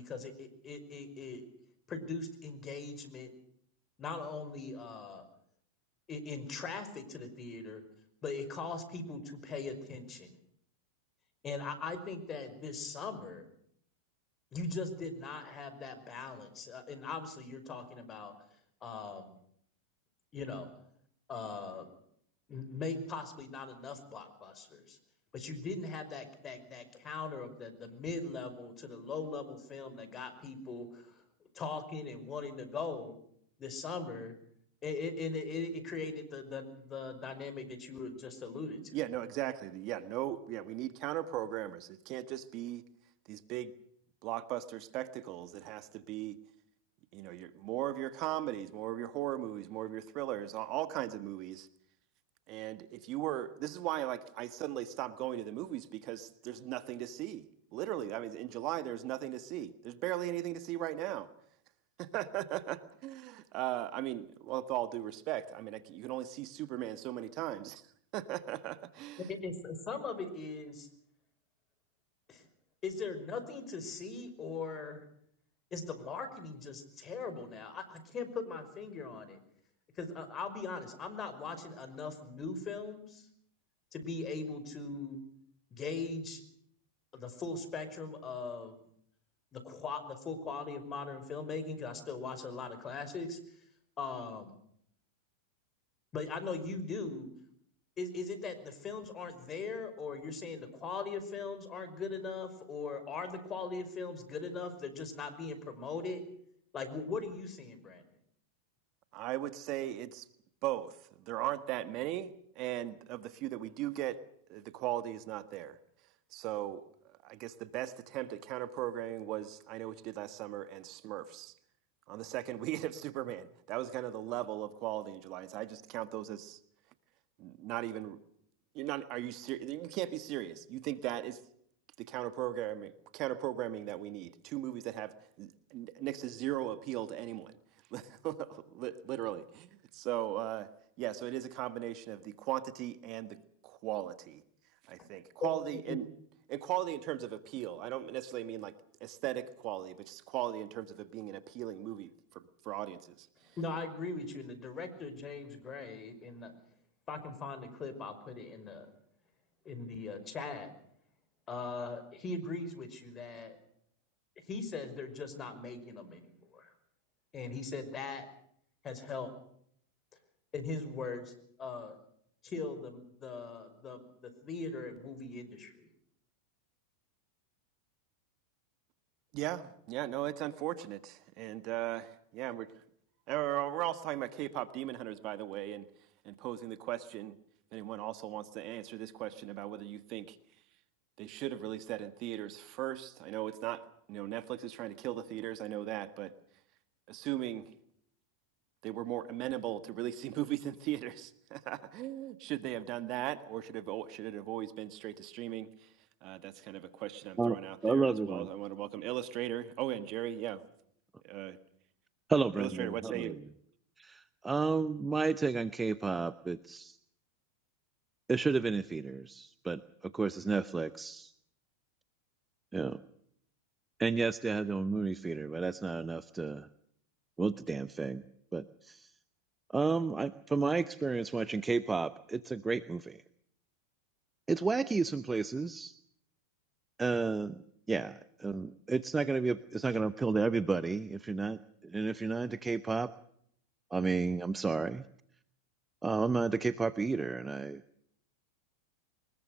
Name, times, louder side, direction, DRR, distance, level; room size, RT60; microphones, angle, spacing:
voice 1, 0.0-1.4 1.9-3.3 4.0-5.3 6.1-7.8 8.2-10.4 11.4-13.4 14.5-18.3 18.8-19.3 20.3-20.7 21.3-21.9 22.5-25.0 25.3-31.2 31.5-33.2 33.6-34.3 34.8-39.0 69.2-70.9 72.3-72.4 72.8-75.0 75.7-79.4 80.0-83.3 83.9-85.2 85.7-86.4 87.1-88.8 89.5-93.4 94.0-94.5 96.1-97.3 98.0-106.2 106.7-108.0 145.0-145.1 145.4-146.0 153.6-156.5 157.1-158.9 159.7-160.7 161.5-163.6 164.5-166.7 167.3-168.3 168.8-169.3 170.5-171.3 171.6-172.0 172.4-175.9, left 4 dB, 25° left, 9 dB, 5.5 m, -40 dB
voice 2, 38.9-42.8 43.3-43.7 44.2-46.4 47.1-51.7 52.5-57.5 57.7-61.3 62.0-67.8 68.1-69.3 109.1-110.2 110.6-114.2 114.5-115.8 116.3-116.8 117.2-121.5 122.1-126.6 127.4-128.2 128.7-131.4 132.0-137.6 137.9-140.7 141.0-144.4 144.8-146.1 146.5-148.7 149.0-153.3 179.3-182.7 183.3-185.9 186.2-187.4 187.7-190.4 191.2-193.8 194.1-196.3 197.1-197.7 198.8-205.9 206.2-210.6 211.2-211.6 212.6-213.4, right 14 dB, 45° right, 12 dB, 1.6 m, -38 dB
voice 3, 207.8-208.5 212.3-213.4 214.0-217.0 218.3-221.3 222.7-223.0 224.0-226.7 227.4-228.2 228.5-229.1 229.7-233.2 234.5-235.9 237.0-237.6 237.9-243.1 243.9-245.1 246.0-247.8, right 4 dB, 15° right, 13 dB, 0.8 m, -32 dB
23.5 x 21.5 x 6.5 m, 0.66 s
hypercardioid pair, 120°, 0 cm